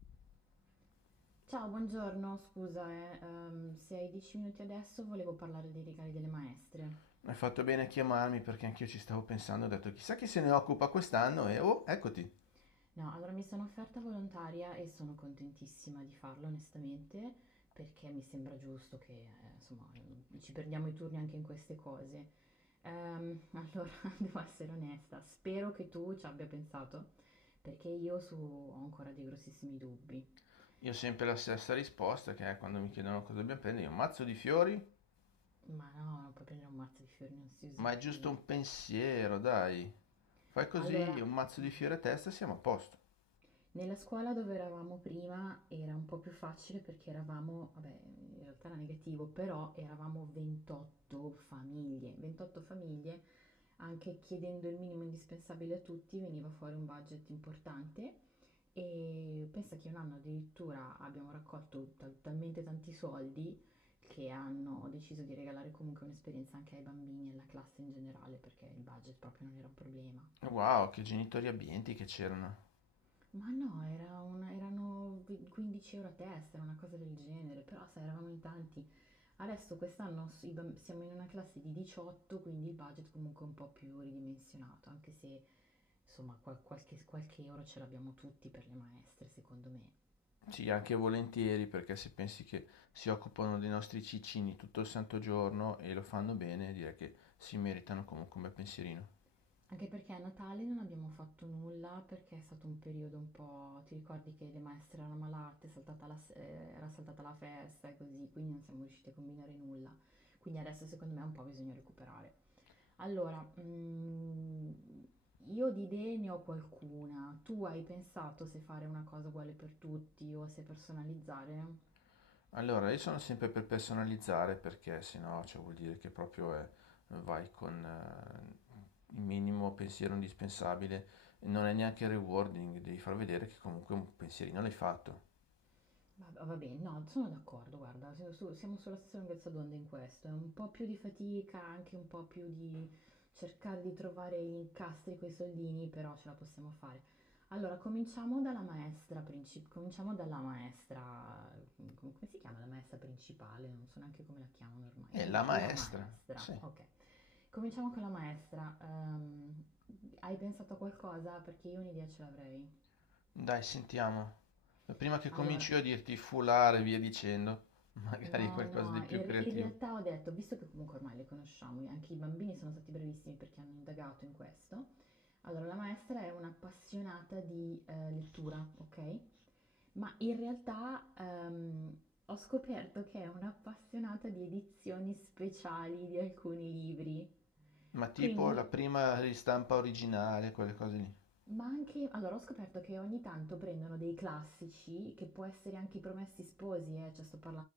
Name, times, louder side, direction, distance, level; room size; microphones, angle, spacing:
voice 1, 1.5-7.0 12.6-12.7 13.0-17.4 17.8-22.3 22.8-30.2 35.7-38.3 40.8-41.9 43.7-53.5 53.8-58.2 58.8-63.6 64.0-70.3 73.3-85.4 86.1-89.9 99.7-112.3 113.0-115.1 115.4-121.8 136.2-147.0 147.5-162.7 165.0-165.7 168.2-179.3 180.0-182.0 182.3-187.3 187.7-187.9 188.2-188.7 191.5-197.6, right 1 dB, 5° right, 2.2 m, -46 dB
voice 2, 7.2-12.3 30.8-34.9 37.8-39.9 40.5-42.9 70.4-72.6 90.5-97.1 97.4-99.1 122.5-126.7 127.1-128.8 129.1-135.2 155.1-156.6 163.3-164.3 164.9-167.6 168.0-169.7 187.9-191.1, left 8 dB, 80° left, 1.3 m, -37 dB
9.3 x 4.4 x 3.6 m
cardioid pair, 50°, 41 cm